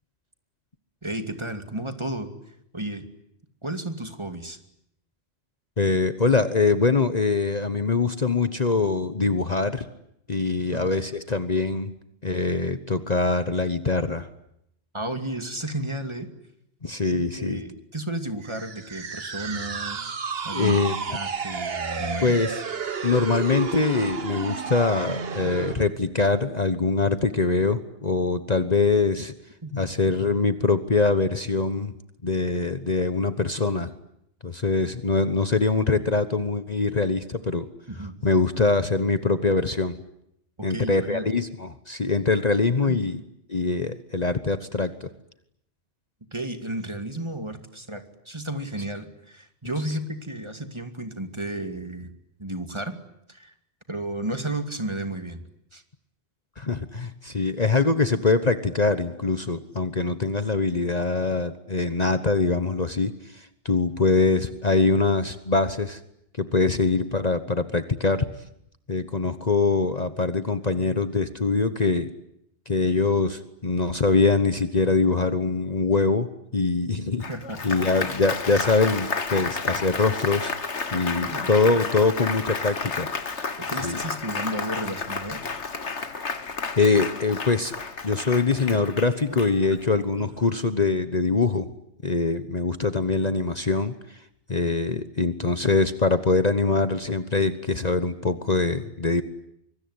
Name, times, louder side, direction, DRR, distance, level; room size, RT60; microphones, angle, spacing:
voice 1, 1.0-2.3 2.7-3.0 3.6-4.6 10.7-10.9 14.9-16.3 17.1-20.2 20.4-20.8 21.1-22.4 29.6-29.7 37.9-38.1 40.6-41.3 42.9-43.0 46.3-52.1 52.4-53.0 53.3-53.5 53.9-55.4 55.7-55.8 77.3-77.6 80.9-81.5 83.6-85.4 88.5-88.8 90.2-90.3 94.9-95.0, right 1 dB, 25° right, 7 dB, 2.5 m, -33 dB
voice 2, 5.8-9.8 10.3-11.9 12.2-14.3 16.8-17.6 20.5-21.0 22.2-22.6 23.0-29.3 29.7-31.9 32.2-33.9 34.4-37.7 38.0-40.0 40.6-43.2 43.5-45.1 49.9-50.0 56.6-66.0 66.4-68.3 68.9-72.1 72.7-77.3 77.6-80.5 80.9-83.1 83.8-84.0 86.8-87.7 88.0-91.7 92.0-93.9 94.5-99.2, left 3 dB, 40° left, 11 dB, 1.2 m, -23 dB
sound 1, 18.4-25.9, right 5 dB, 60° right, 1.5 m, -32 dB
Applause, 77.2-89.9, left 4 dB, 85° left, 2.1 m, -31 dB
25.0 x 24.0 x 9.7 m, 0.77 s
omnidirectional pair, 1.2 m